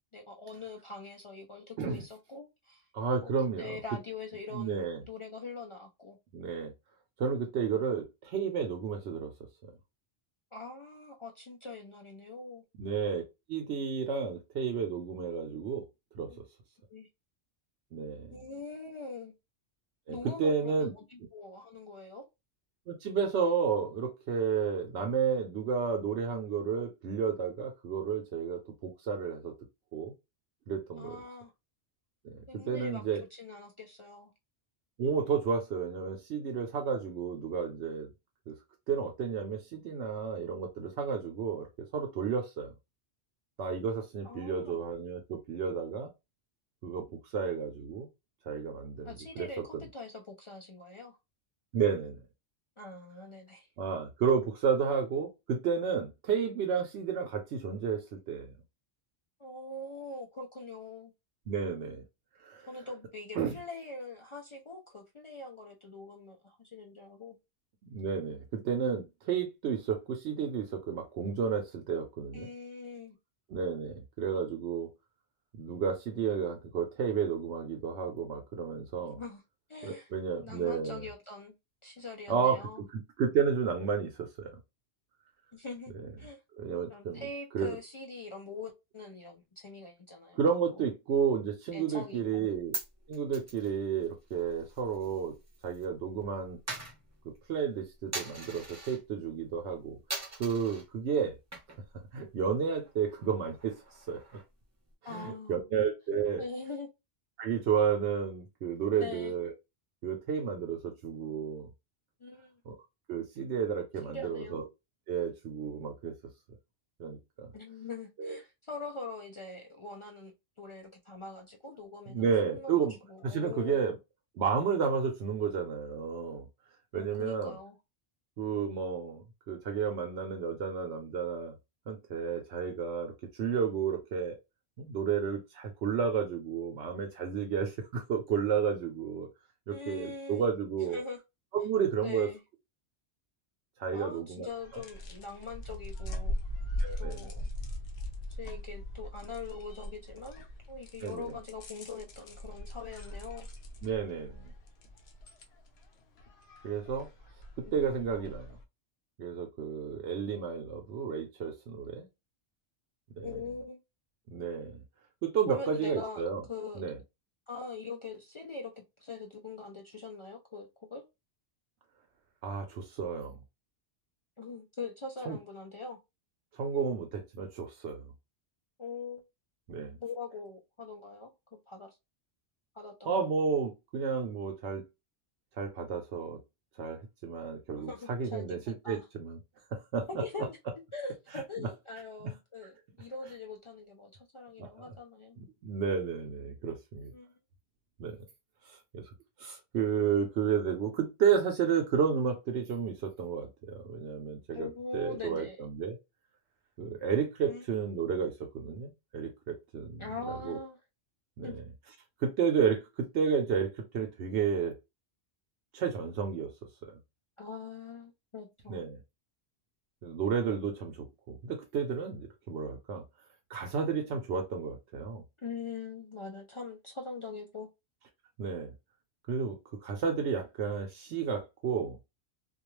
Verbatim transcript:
내가 어느 방에서 이걸 듣고 있었고 아 뭐 그때 그럼요. 그 라디오에서 이런 네. 노래가 흘러나왔고. 네. 저는 그때 이거를 테이프에 녹음해서 들었었어요. 아. 아 진짜 옛날이네요. 네. CD랑 테이프에 녹음해 가지고 들었었었어요. 네. 네. 오. 네 녹음은 그러면 그때는 어디서 하는 거예요? 그 집에서 이렇게 남의 누가 노래한 거를 빌려다가 그거를 저희가 또 복사를 해서 듣고 그랬던 거였죠. 아. 네. 근데 그때는 막 인제 좋지는 않았겠어요. 오 더 좋았어요. 왜냐하면 CD를 사 가지고 누가 이제 그래서 그때는 어땠냐면 CD나 이런 것들을 사 가지고 이렇게 서로 돌렸어요. "나 이거 샀으니 빌려줘." 아. 하면 또 빌려다가 그거 복사해 가지고 자기가 아 만들고 CD를 그랬었던 컴퓨터에서 복사하신 거예요? 네네네. 아 네네. 아 그러고 복사도 하고 그때는 테이프랑 CD랑 같이 존재했을 때예요. 어 그렇군요. 네네. 저는 또 이게 플레이를 하시고 그 플레이한 거를 또 녹음을 하시는 줄 알고. 네네. 그때는 테이프도 있었고 CD도 있었고 막 공존했을 때였거든요. 음. 네네. 그래 가지고 누가 CD에 가 그걸 테이프에 녹음하기도 하고 막 그러면서 왜 왜냐 네. 낭만적이었던 아 그 시절이었네요. 그 그때는 좀 낭만이 있었어요. 네. 왜냐면 그런 좀 테이프, 그래도 CD 이런 모으는 이런 재미가 있잖아요. 그런 것도 뭐 있고 인제 애정이 있고. 친구들끼리 친구들끼리 이렇게 서로 자기가 녹음한 그 플레이리스트도 만들어서 테이프도 주기도 하고 그 그게 연애할 때 그거 많이 했었어요. 아. 연애할 때 네. 자기 좋아하는 그 네. 노래들 그 테이프 만들어서 주고 음. 어 그 CD에다 이렇게 신기하네요. 만들어서 예 주고 막 그랬었어요. 그러니까 네. 서로서로 이제 원하는 노래 이렇게 담아 가지고 녹음해서 네. 선물로 그리고 주고. 사실은 오. 그게 마음을 담아서 주는 거잖아요. 어 왜냐면 그니까요. 그 뭐 그 자기가 만나는 여자나 남자 한테 자기가 이렇게 주려고 이렇게 음 노래를 잘 골라 가지고 마음에 잘 들게 하려고 골라 가지고 이렇게 줘 음. 가지고 선물이 그런 거였었 네. 자기가 아 녹음한 진짜 거. 좀 낭만적이고 또 네네. 사실 이게 또 아날로그적이지만 또 이게 여러 네네. 가지가 공존했던 그런 사회였네요. 네네네. 그래서 그때가 생각이 나요. 그래서 그 엘리 마이 러브 레이 찰스 노래. 네. 오. 네. 그 또 몇 그러면은 가지가 내가 있어요. 그 네. 아 이렇게 CD 이렇게 복사해서 누군가한테 주셨나요? 그 곡을? 아 줬어요. 음 그 성 첫사랑분한테요? 성공은 못 했지만 줬어요. 어. 네. 뭐라고 하던가요? 그 받았 아 받았다가? 뭐 그냥 뭐 잘 잘 받아서 잘했지만 결국 잘 사귀는 데 듣겠다. 실패했지만. 아유 그 이루어지지 못하는 게 뭐 첫사랑이라고 아 하잖아요. 네네네. 그렇습니다. 음. 네. 그래서 그 그게 되고 그때 사실은 그런 음악들이 좀 있었던 것 같아요. 왜냐하면 제가 오 그때 네네. 좋아했던 게 그 에릭 음. 클랩튼 노래가 있었거든요. 에릭 클랩튼이라고. 아. 네. 그때도 에릭 그때가 이제 에릭 클랩튼이 되게 최전성기였었어요. 아 그렇죠. 네. 그래서 노래들도 참 좋고 근데 그때들은 이렇게 뭐랄까 가사들이 참 좋았던 것 같아요. 음 맞아. 참 서정적이고. 네. 그리고 그 가사들이 약간 시 같고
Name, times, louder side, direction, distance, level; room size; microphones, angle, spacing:
voice 1, 0.1-2.8 3.2-3.3 3.6-6.2 10.5-12.6 16.3-16.4 16.9-17.1 18.3-19.3 20.1-22.3 31.0-31.5 32.5-33.0 33.3-34.3 44.2-44.8 49.0-51.2 52.8-53.7 59.4-61.1 62.6-67.4 72.3-73.2 79.1-79.4 79.7-80.1 80.4-81.5 81.8-82.8 85.5-86.4 86.9-90.5 90.7-90.8 91.7-92.5 105.0-105.6 106.4-106.9 109.0-109.3 112.2-112.5 114.0-114.6 117.5-123.9 126.9-127.8 139.7-140.5 140.9-141.2 142.0-142.4 143.9-146.4 147.0-147.5 148.4-153.5 157.6-157.8 163.2-163.8 165.5-166.9 167.5-171.1 174.4-176.0 178.8-179.3 180.0-181.3 181.7-182.0 182.7-183.1 187.8-189.0 190.2-190.6 190.9-195.4 197.1-197.3 204.5-205.6 207.5-207.6 210.0-210.8 211.4-211.6 217.4-218.8 225.4-227.7, left 3 dB, 55° left, 0.3 m, -43 dB
voice 2, 2.9-3.8 4.5-5.0 6.3-6.7 7.2-9.3 9.6-9.7 12.8-13.2 13.5-15.8 16.1-16.3 17.9-18.4 20.1-20.9 22.9-29.5 29.9-30.1 30.7-31.2 32.2-33.2 35.0-38.1 38.5-38.6 38.9-42.7 43.6-46.1 46.8-48.1 48.5-49.8 51.7-52.2 53.8-58.5 61.5-62.0 62.4-62.7 63.3-63.6 67.8-72.5 73.5-74.9 75.6-79.2 79.8-81.1 82.3-84.6 86.5-87.3 87.5-87.8 90.3-92.7 93.1-95.4 95.6-96.6 97.2-101.4 102.1-103.7 104.1-104.4 105.0-106.4 107.4-109.5 110.0-111.7 112.7-112.8 113.1-114.7 115.1-116.1 117.0-117.5 118.2-118.4 122.1-123.0 123.2-124.0 124.4-126.5 126.9-127.6 128.4-131.5 131.9-134.4 134.8-139.3 139.7-141.0 141.5-142.3 143.8-144.5 144.7-144.8 146.8-147.3 151.0-151.3 153.8-154.5 156.6-157.1 157.6-158.6 159.2-162.1 163.2-163.4 164.3-164.8 165.2-166.4 166.8-167.0 172.4-173.4 175.3-175.4 176.5-178.1 179.7-180.0 183.1-184.8 185.6-186.4 186.8-189.4 189.7-190.1 191.6-191.7 192.2-192.3 194.6-194.7 195.4-197.1 198.0-198.2 198.6-199.0 199.4-204.7 204.9-206.0 206.8-210.6 211.4-211.7 212.2-214.7 215.7-216.5 216.8-216.9 218.7-219.0 220.0-223.0 223.5-225.2 228.4-228.7 229.3-232.0, right 6 dB, 85° right, 0.9 m, -32 dB
Coin (dropping), 92.3-95.9 96.1-99.0 99.4-99.7 100.1-100.9 101.3-102.0 102.3-102.4 102.7-104.6, right 2 dB, 15° right, 0.7 m, -42 dB
sound 1, 144.5-158.6, left 1 dB, 75° left, 0.9 m, -40 dB
2.3 x 2.2 x 3.0 m
omnidirectional pair, 1.1 m